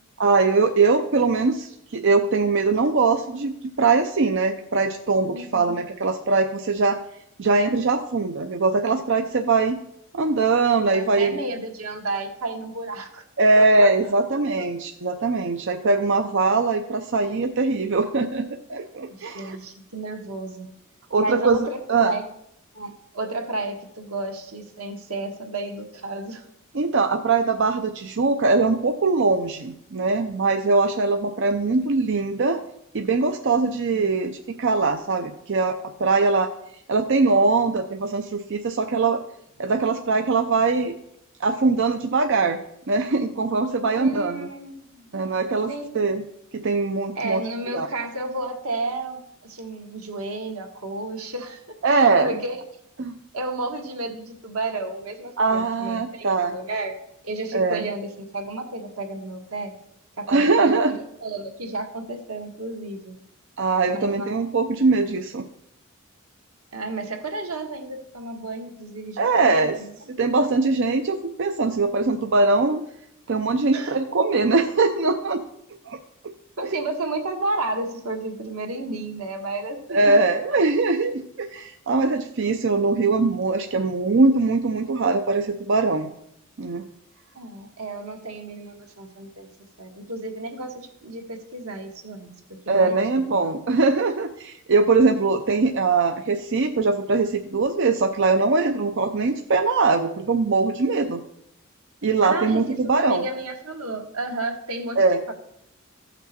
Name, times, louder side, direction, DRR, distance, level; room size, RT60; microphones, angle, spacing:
voice 1, 0.2-3.5 3.8-7.0 7.4-9.8 10.1-11.4 13.4-19.6 21.1-22.1 26.7-32.6 32.9-36.5 36.9-39.2 39.6-40.9 41.4-42.6 42.9-44.5 45.1-46.2 46.5-47.4 47.7-47.9 51.8-52.3 53.0-53.1 55.4-56.5 57.5-57.8 60.3-60.9 63.6-65.4 69.2-69.8 70.1-72.8 73.3-75.4 75.9-76.0 79.9-86.1 86.6-86.8 92.7-101.2 102.0-103.2 105.0-105.2, right 3 dB, 60° right, 6 dB, 0.6 m, -21 dB
voice 2, 5.3-5.8 10.9-13.2 13.6-13.9 14.6-14.7 19.1-20.7 21.1-22.3 22.7-26.5 33.9-34.1 43.9-45.1 45.7-46.1 47.1-52.6 53.3-57.0 57.2-59.7 60.2-63.2 63.9-64.3 66.7-69.9 73.7-74.0 76.6-80.2 82.4-82.5 87.3-89.5 89.8-92.3 92.6-93.4 102.2-105.3, right 2 dB, 90° right, 4 dB, 1.5 m, -32 dB
15.0 x 6.0 x 4.3 m, 0.77 s
head